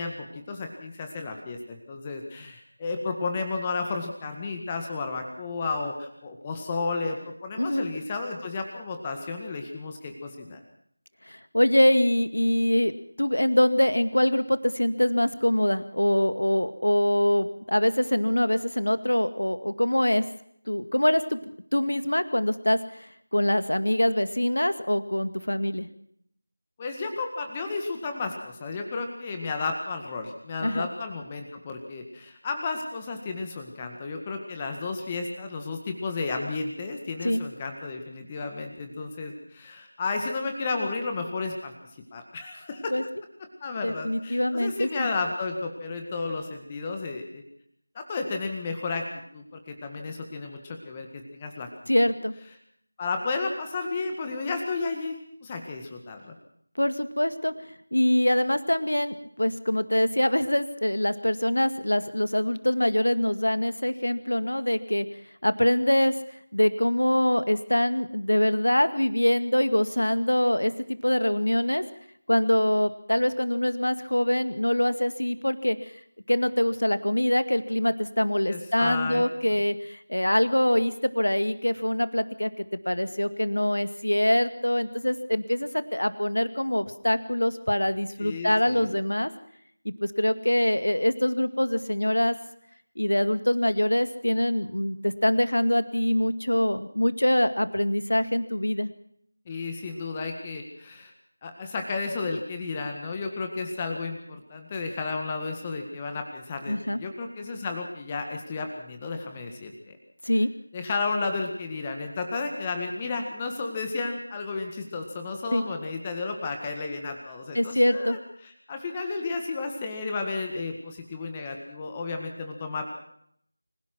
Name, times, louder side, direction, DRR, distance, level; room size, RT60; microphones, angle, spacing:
voice 1, 0.0-10.6 26.8-41.7 42.1-43.0 43.6-47.4 47.9-49.0 49.3-51.7 53.0-56.3 78.5-79.6 88.2-88.9 99.4-101.1 101.4-110.0 110.7-118.2 118.4-123.0, left 3 dB, 15° left, 4 dB, 1.8 m, -32 dB
voice 2, 7.6-7.9 11.3-20.2 20.7-21.4 21.7-25.9 30.6-30.9 37.2-37.4 42.9-43.0 43.8-45.1 51.9-52.3 56.8-57.5 57.9-65.1 65.4-66.1 66.5-70.7 71.0-71.8 72.3-75.9 76.3-89.3 89.8-92.4 93.0-98.9 106.7-107.0 110.2-110.5 115.5-115.6 117.5-118.2, left 1 dB, 80° left, 11 dB, 2.1 m, -24 dB
25.0 x 17.5 x 6.1 m, 0.67 s
figure-of-eight pair, 170°, 0 cm